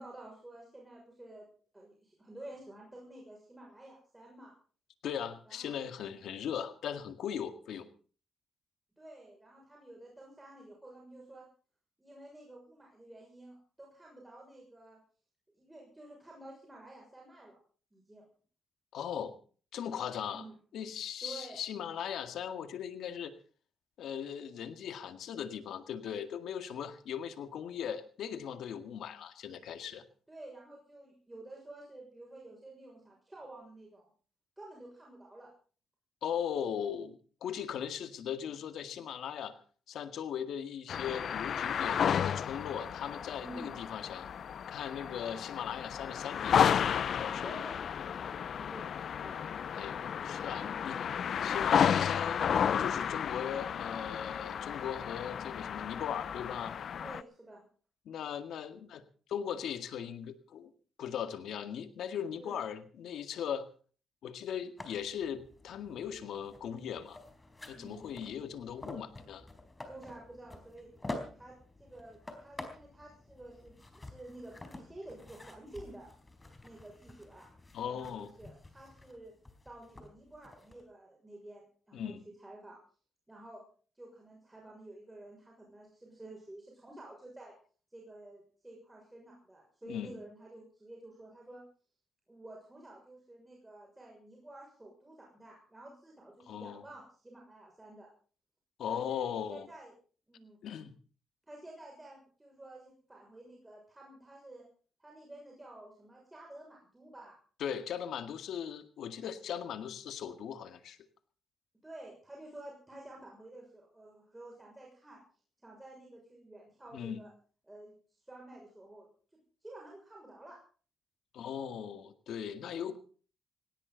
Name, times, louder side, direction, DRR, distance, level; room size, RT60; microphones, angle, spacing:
voice 1, 0.0-1.4 1.7-4.5 5.4-5.8 9.0-11.4 12.0-15.0 15.5-17.6 17.9-18.2 20.3-20.5 21.2-21.6 30.3-34.1 34.6-35.5 38.5-38.6 41.8-42.1 43.4-43.7 47.4-49.4 57.0-57.6 62.4-62.6 67.7-68.1 69.9-70.9 71.3-76.1 76.6-77.5 77.8-79.3 79.6-82.1 82.4-82.8 83.3-83.6 83.9-87.5 87.9-91.6 92.3-98.1 98.9-99.9 100.3-100.6 101.5-104.6 105.0-107.4 111.8-115.2 115.6-117.3 117.7-119.1 119.3-120.6, right 1 dB, 15° right, -1 dB, 6.5 m, -51 dB
voice 2, 5.0-7.9 18.9-19.4 19.7-20.5 20.7-23.3 24.0-30.0 36.2-39.6 39.9-44.3 44.7-47.6 49.7-51.1 51.4-52.4 52.7-56.7 58.1-59.0 59.3-60.7 61.0-63.7 64.2-67.2 67.7-69.5 77.7-78.3 81.9-82.2 89.9-90.1 96.5-96.8 98.8-99.7 100.6-100.9 107.6-111.0 116.9-117.2 121.3-123.0, left 8 dB, 75° left, 9 dB, 2.0 m, -39 dB
sound 1, 40.9-57.2, left 8 dB, 60° left, 0.7 m, -32 dB
sound 2, 64.8-80.8, left 2 dB, 20° left, 4.1 m, -49 dB
18.5 x 17.5 x 4.0 m, 0.40 s
cardioid pair, 95°, 0 cm